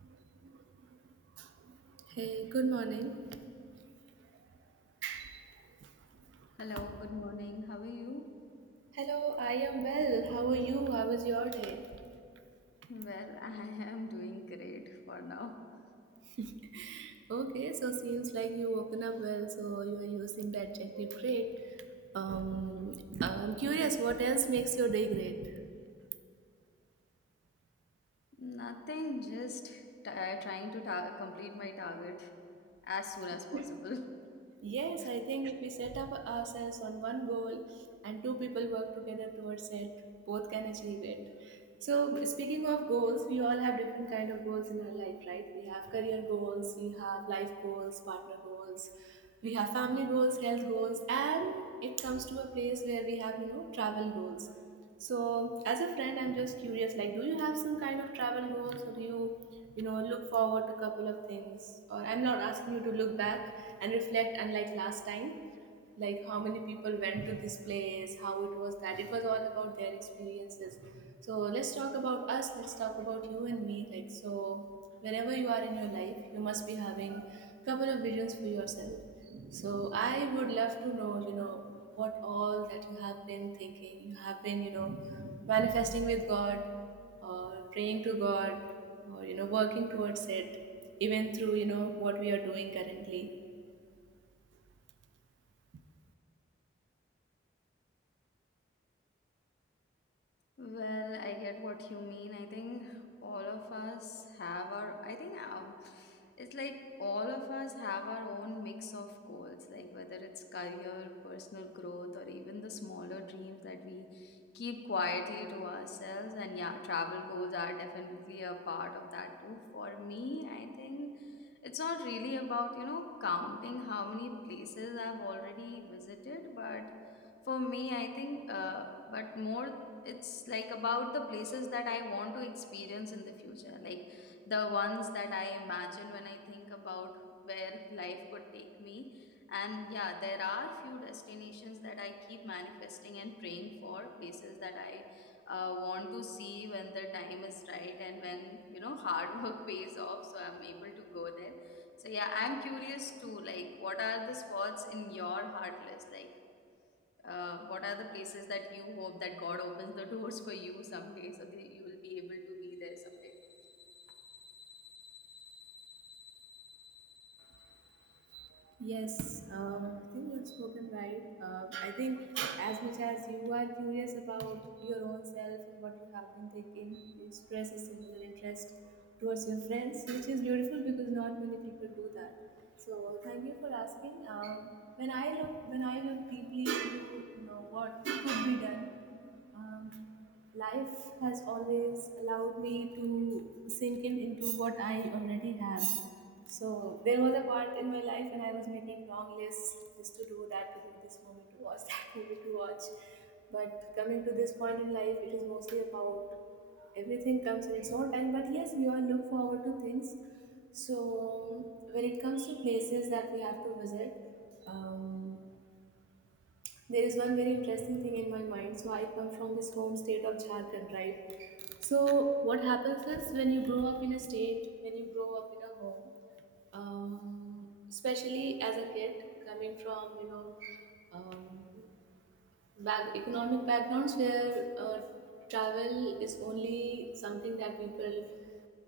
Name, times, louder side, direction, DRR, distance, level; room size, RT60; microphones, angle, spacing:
voice 1, 1.4-3.2 5.0-5.4 5.8-5.9 8.9-11.9 16.4-21.6 22.1-25.4 33.5-33.6 34.6-37.7 38.0-39.9 40.3-54.5 55.0-59.4 59.8-65.3 66.0-74.7 75.0-86.7 87.2-88.6 89.1-90.6 91.0-93.3 168.3-178.9 179.2-182.3 182.9-184.7 185.0-188.9 189.5-190.0 190.5-193.5 193.8-196.1 196.5-199.6 200.0-203.2 203.5-206.2 206.9-210.1 210.7-214.1 214.6-215.4 216.7-226.1 226.7-229.2 229.5-231.9 232.8-235.1 235.5-238.3, right 5 dB, 80° right, 10 dB, 0.3 m, -35 dB
voice 2, 6.6-8.3 12.9-15.5 28.4-32.3 32.8-34.0 100.6-121.1 121.6-126.8 127.5-129.7 130.0-139.0 139.5-151.5 152.0-156.3 157.2-163.0 163.2-163.4, left 3 dB, 60° left, 8 dB, 0.4 m, -40 dB
sound 1, 162.8-168.7, left 5 dB, 80° left, 1.2 m, -57 dB
7.5 x 4.2 x 4.8 m, 2.3 s
head